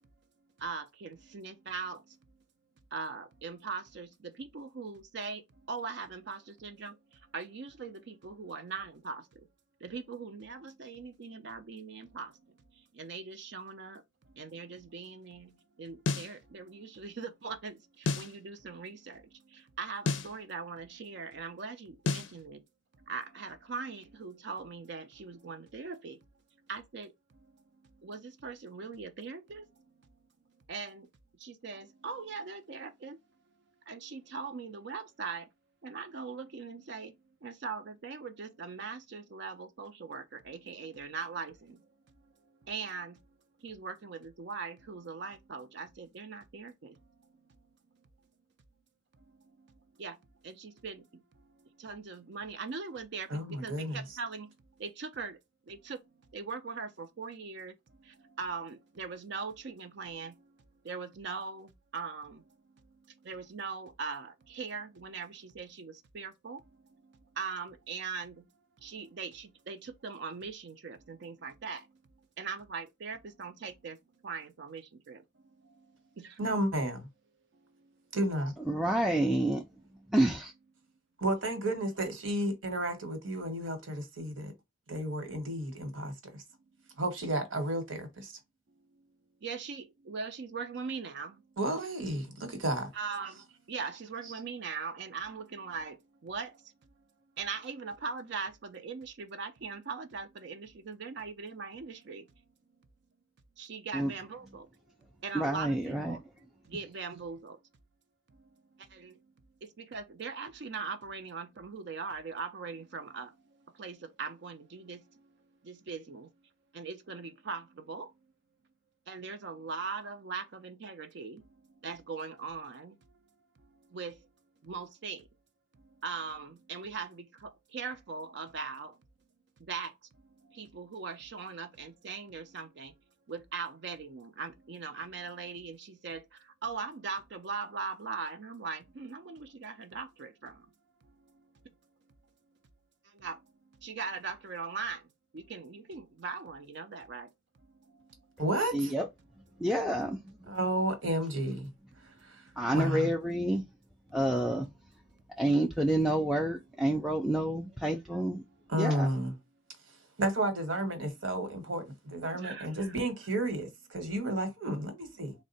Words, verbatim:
uh, can sniff out uh, imposters. The people who say, oh, I have imposter syndrome, are usually the people who are not imposters. The people who never say anything about being an imposter, and they just showing up and they're just being there, then they're, they're usually the ones when you do some research. I have a story that I want to share, and I'm glad you mentioned this. I had a client who told me that she was going to therapy. I said, was this person really a therapist? And she says, oh yeah, they're a therapist. And she told me the website, and I go looking and say, and saw that they were just a master's level social worker, aka they're not licensed. And he's working with his wife, who's a life coach. I said, they're not therapists. Yeah, and she spent tons of money. I knew they weren't therapists oh because goodness. they kept telling, they took her, they took, they worked with her for four years. Um, there was no treatment plan. There was no, um, there was no uh, care whenever she said she was fearful. Um, and she, they, she, they took them on mission trips and things like that. And I was like, therapists don't take their clients on mission trips. No, ma'am. Do not. Right. Well, thank goodness that she interacted with you and you helped her to see that they were indeed imposters. I hope she got a real therapist. Yeah, she, well, she's working with me now. Well, hey, look at God. Um, yeah, she's working with me now. And I'm looking like, what? And I even apologize for the industry, but I can't apologize for the industry because they're not even in my industry. She got mm. bamboozled. And a right, lot of people right. get bamboozled. And it's because they're actually not operating on from who they are. They're operating from a, a place of, I'm going to do this, this business, and it's going to be profitable. And there's a lot of lack of integrity that's going on with most things. Um, and we have to be careful about that people who are showing up and saying there's something without vetting them. I'm, you know, I met a lady and she says, oh, I'm Doctor blah, blah, blah. And I'm like, hmm, I wonder where she got her doctorate from. Now, she got a doctorate online. You can, you can buy one. You know that, right? What? Yep. Yeah. O M G. Honorary, wow. uh, ain't put in no work, ain't wrote no paper. Yeah. Um, that's why discernment is so important. Discernment and just being curious, because you were like, hmm, let me see.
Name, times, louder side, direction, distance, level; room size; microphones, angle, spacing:
voice 1, 0.6-2.0 2.9-5.4 5.7-6.9 7.3-9.2 9.8-12.3 13.0-14.0 14.4-15.5 15.8-17.8 18.1-19.2 19.8-22.6 23.1-26.2 26.7-27.1 28.0-29.7 30.7-31.1 31.4-33.2 33.9-35.5 35.8-37.1 37.4-41.8 42.7-43.2 43.6-46.9 50.0-50.2 50.4-51.0 51.8-54.5 54.8-55.4 55.7-56.0 56.3-57.7 58.4-60.3 60.8-62.4 63.2-66.6 67.4-68.4 68.8-71.8 72.4-74.0 74.2-75.2 76.2-76.3 89.4-91.4 92.9-93.4 93.7-96.0 96.2-96.5 97.4-102.2 103.6-104.7 105.2-106.2 106.7-107.6 108.9-109.1 109.6-113.3 113.8-115.0 115.6-116.3 116.7-118.1 119.1-121.4 121.8-123.0 123.9-124.1 124.6-125.2 126.0-128.9 129.7-129.9 130.5-132.9 133.3-136.2 136.6-140.6 143.2-143.4 143.8-145.0 145.3-147.3 162.4-162.9, right 5 dB, 60° right, 0.5 m, -40 dB
sound 1, 16.1-16.4 18.1-18.4 20.1-20.4 22.1-22.4, left 4 dB, 75° left, 0.5 m, -31 dB
voice 2, 53.3-54.0 76.4-77.1 78.1-78.5 81.2-84.5 84.9-86.4 87.0-88.3 91.6-92.9 148.4-148.9 150.4-151.7 152.2-152.4 152.7-153.1 158.7-159.4 160.2-165.3, right 1 dB, 85° right, 1.2 m, -32 dB
voice 3, 78.7-79.7 80.1-80.5 103.9-104.1 105.3-106.2 148.7-149.1 149.6-150.4 152.6-153.6 154.1-154.7 155.4-158.4 158.8-159.1, right 1 dB, ahead, 0.3 m, -28 dB
3.6 x 2.1 x 3.9 m
head